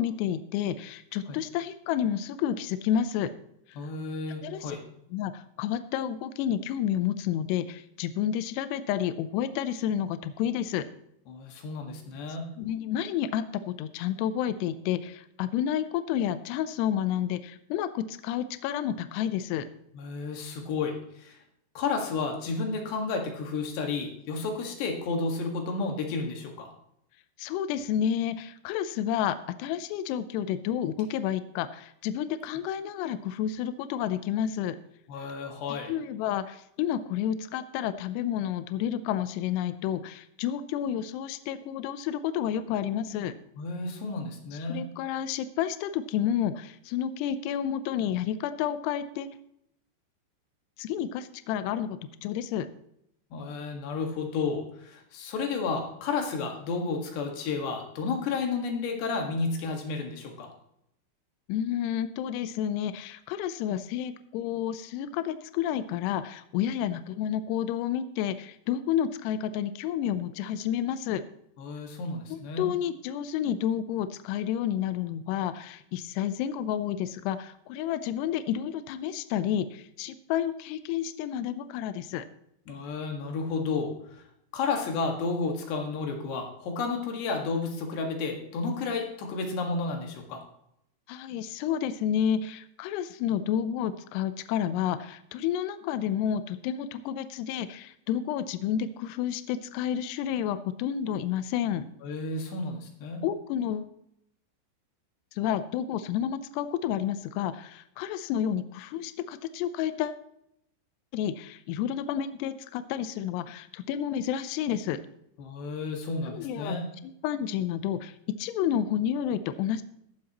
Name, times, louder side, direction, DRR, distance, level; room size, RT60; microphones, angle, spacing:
voice 1, 0.0-3.3 4.4-4.8 5.1-10.9 12.6-19.7 27.4-34.8 35.7-43.3 44.7-49.3 50.8-52.7 61.5-71.2 72.3-82.3 91.1-101.9 103.2-103.9 105.3-110.2 111.1-115.0 116.3-116.8 117.0-118.1 118.4-119.8, left 10 dB, 90° left, 12 dB, 2.4 m, -30 dB
voice 2, 3.8-4.8 11.3-12.5 19.9-21.4 21.8-26.7 35.1-35.9 43.6-44.8 53.3-60.5 71.6-72.7 82.7-83.9 84.5-90.4 102.0-103.2 115.4-116.9, left 4 dB, 65° left, 2 dB, 3.7 m, -32 dB
14.0 x 11.5 x 3.0 m, 0.75 s
omnidirectional pair, 5.6 m